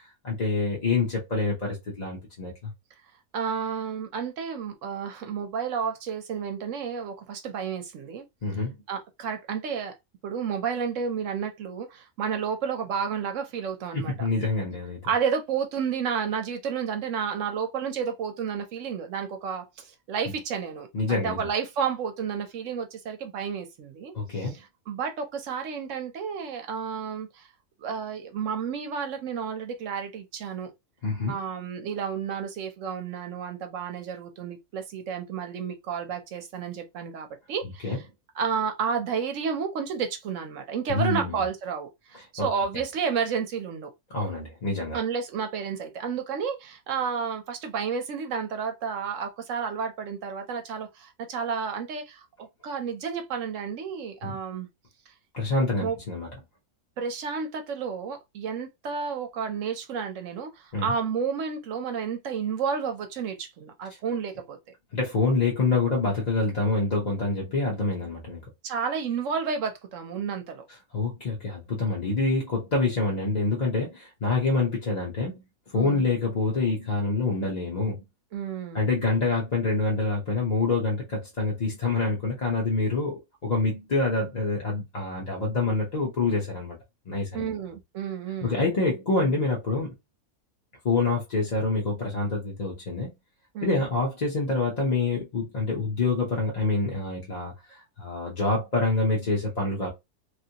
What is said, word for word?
అంటే ఏం చెప్పలేని పరిస్థితిలా అనిపించిందా ఎట్లా? ఆహ్, అంటే ఆహ్, మొబైల్ ఆఫ్ చేసిన వెంటనే ఒక ఫస్ట్ భయమేసింది. హుహు. ఆహ్, కరెక్ట్ అంటే ఇప్పుడు మొబైల్ అంటే మీరన్నట్లు మన లోపల ఒక భాగంలాగా ఫీల్ అవుతాం అన్నమాట. నిజంగండి అదైతే. అదేదో పోతుంది నా నా జీవితం నుంచి అంటే నా నా లోపల నుంచి ఏదో పోతుందన్న ఫీలింగ్ దానికొక లైఫ్ హ్మ్. ఇచ్చా నేను. అంటే నిజంగా. ఒక నిజంగా. లైఫ్ ఫార్మ్ పోతుందన్న ఫీలింగ్ వచ్చేసరికి భయమేసింది. ఓకే. బట్ ఒక్కసారి ఏంటంటే ఆహ్, ఆహ్, మమ్మీ వాళ్ళకి నేను ఆల్రెడీ క్లారిటీ ఇచ్చాను. హుహు. ఆహ్, ఇలా ఉన్నాను, సేఫ్‌గా ఉన్నాను, అంతా బానే జరుగుతుంది. ప్లస్ ఈ టైంకి మళ్ళీ మీకు కాల్ బ్యాక్ చేస్తానని చెప్పాను కాబట్టి ఓకే. ఆహ్, ఆ ధైర్యము కొంచెం తెచ్చుకున్నా అన్నమాట. ఇంకెవరు నాకు హ్మ్. కాల్స్ రావు. So, okay. ఆబ్వియస్లీ ఎమర్జెన్సీలుండవు. అవునండి. నిజంగా. అన్‌లెస్ మా పేరెంట్స్ అయితే. అందుకని ఆహ్, ఫస్ట్ భయమేసింది. దాని తర్వాత ఒక్కసారి అలవాటు పడిన తర్వాత నాకు చాలా నాకు చాలా అంటే ఒక్క నిజం చెప్పాలంటే అండి హ్మ్. ఆహ్, ప్రశాంతంగా మొ అనిపించిందన్నమాట. ప్రశాంతతలో ఎంత ఒక నేర్చుకున్నానంటే నేను, ఆ హ్మ్. మూమెంట్‌లో మనం ఎంత ఇన్వాల్వ్ అవ్వచ్చో నేర్చుకున్నా. ఆ ఫోను లేకపోతే. అంటే ఫోను లేకుండా గూడా బతకగలుగుతాము ఎంతో కొంత అని జెప్పి అర్థమైందన్నమాట మీకు. చాలా ఇన్వాల్వ్ అయ్యి బతుకుతాము ఉన్నంతలో. ఓకే. ఓకే. అద్భుతమండి. ఇది కొత్త విషయమండి. అంటే ఎందుకంటే నాకేమనిపించేదంటే ఫోను హ్మ్. లేకపోతే ఈ కాలంలో ఉండలేము. హ్మ్. అంటే గంట కాకపోయినా, రెండు గంటలు కాకపోయినా మూడో గంట ఖచ్చితంగా తీస్తామని అనుకున్నా. కానీ అది మీరు ఒక మిత్ అది అద్ అద్ ఆహ్, అంటే అబద్ధం అన్నట్టు ప్రూవ్ చేశారన్నమాట. నైస్ అండి. హ్మ్. హ్మ్. హ్మ్. ఓకే. అయితే ఎక్కువండి మీరప్పుడు ఫోన్ ఆఫ్ చేశారు. మీకో ప్రశాంతత అయితే వచ్చింది. అయితే హ్మ్. ఆఫ్ చేసిన తర్వాత మీ ఉ అంటే ఉద్యోగపరంగా ఐ మీన్ ఆహ్, ఇట్లా ఆహ్, జాబ్ పరంగా మీరు చేసే పనులు కాకుండా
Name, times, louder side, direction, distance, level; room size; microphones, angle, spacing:
voice 1, 0.2-2.7 8.4-8.8 13.9-15.0 20.9-21.5 24.1-24.6 31.0-31.4 37.8-38.0 40.9-41.4 42.1-42.5 44.1-45.0 54.2-54.4 55.3-56.3 60.7-60.9 64.9-68.4 70.9-75.4 75.7-78.0 78.7-86.8 87.1-87.5 88.4-89.9 90.8-93.1 93.6-99.9, left 3 dB, 40° left, 0.6 m, -26 dB
voice 2, 3.3-8.2 8.9-9.9 10.2-14.3 15.0-27.5 27.8-30.7 31.3-38.0 38.3-43.9 44.9-54.7 55.8-56.0 57.0-64.6 68.6-70.6 75.8-76.1 78.3-78.9 87.3-88.6 93.5-93.8, right 6 dB, 65° right, 0.8 m, -31 dB
3.0 x 2.5 x 2.8 m
omnidirectional pair, 1.6 m